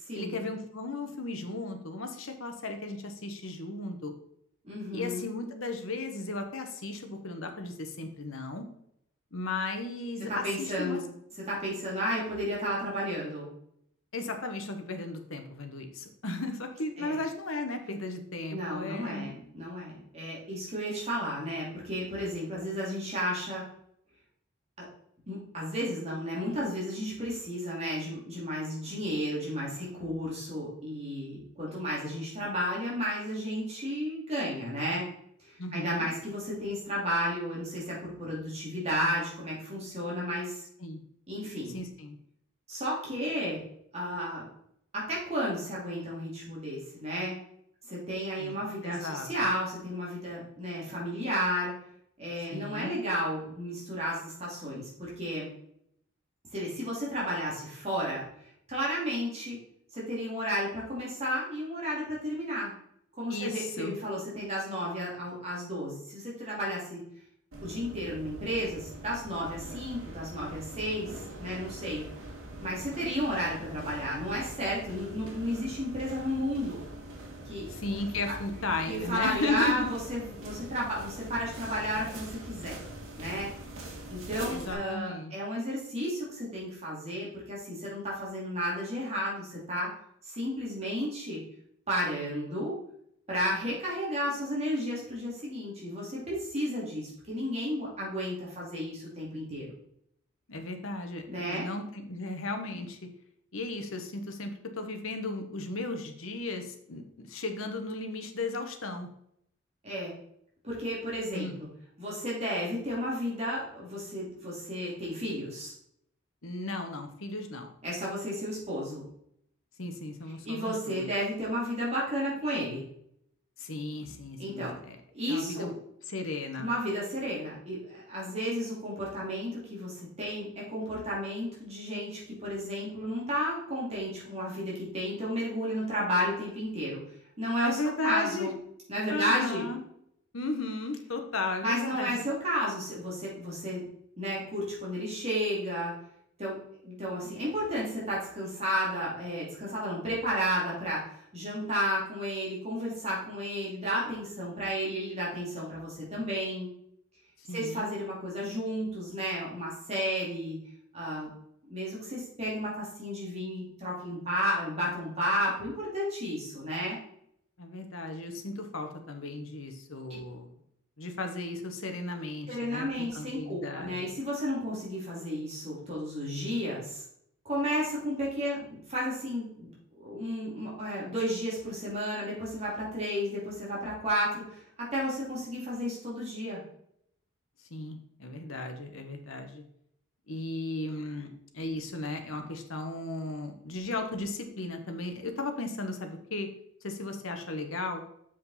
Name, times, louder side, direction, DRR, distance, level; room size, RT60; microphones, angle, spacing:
voice 1, 0.1-4.1 4.9-8.7 9.3-11.0 14.1-19.4 35.6-36.1 40.8-41.0 41.7-42.2 48.4-48.6 48.8-49.5 52.5-52.9 63.3-64.0 77.7-79.9 84.5-85.3 100.5-103.1 103.5-104.5 104.8-109.1 111.3-111.6 116.4-117.7 119.8-121.1 123.6-125.0 125.3-125.7 126.1-126.7 137.6-138.5 139.1-139.8 140.3-142.2 157.4-157.9 167.6-170.5 171.0-172.9 173.1-174.1 187.7-189.6 190.3-196.5 196.8-198.0, left 2 dB, 85° left, 6 dB, 1.2 m, -35 dB
voice 2, 4.6-5.3 10.3-11.0 11.4-13.5 17.0-17.1 18.5-23.6 24.8-24.9 25.3-35.1 35.4-40.6 41.3-41.8 42.7-43.6 43.9-44.5 44.9-47.4 47.8-51.7 52.2-55.5 56.5-58.2 58.7-59.6 59.9-62.7 63.1-67.0 67.6-72.0 72.6-76.8 77.4-77.7 78.9-82.8 83.1-83.5 84.1-89.9 90.2-91.4 91.9-92.8 93.3-99.7 101.3-101.7 109.8-110.1 110.6-111.7 112.0-115.7 117.8-119.0 120.4-122.8 124.4-124.7 125.1-125.7 126.6-137.0 137.4-138.5 138.9-139.6 141.6-143.9 144.2-145.9 146.4-151.0 151.3-156.7 157.5-160.6 160.9-161.3 161.7-167.0 170.1-170.2 172.5-177.0 177.4-179.7 180.0-186.6, equal, 30° right, -5 dB, 2.6 m, -33 dB
sound 1, 67.5-84.7, right 1 dB, 90° right, 1.6 m, -43 dB
7.4 x 5.2 x 4.1 m, 0.71 s
head